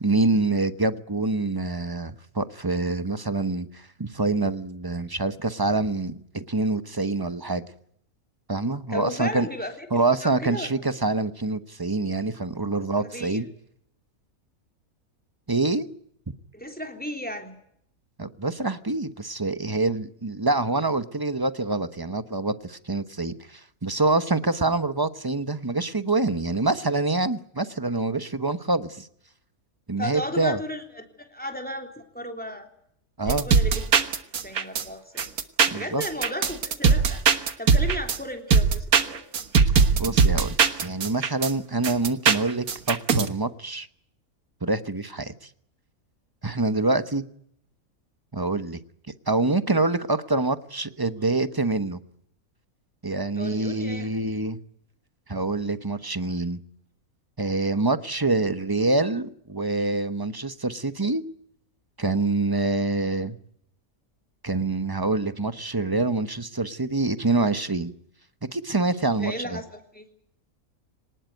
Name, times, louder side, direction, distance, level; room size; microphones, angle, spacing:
voice 1, 0.0-7.6 8.5-9.5 9.9-13.5 15.5-15.9 18.2-29.1 29.9-30.6 33.2-33.5 35.7-36.0 39.9-43.9 44.6-45.3 46.4-47.2 48.3-48.8 49.3-52.0 53.0-54.6 55.3-56.6 57.4-61.2 62.0-63.4 64.4-67.9 68.5-69.6, right 2 dB, 15° right, 0.9 m, -26 dB
voice 2, 8.9-10.7 12.9-13.4 16.5-17.6 30.0-32.7 33.2-33.8 34.4-35.3 35.7-37.2 37.6-39.2 53.4-54.2 69.1-70.1, equal, 5° left, 3.4 m, -35 dB
sound 1, 33.3-34.8 35.2-38.2 38.5-41.5 41.8-43.3, right 5 dB, 85° right, 1.9 m, -20 dB
24.5 x 19.5 x 9.2 m
omnidirectional pair, 1.5 m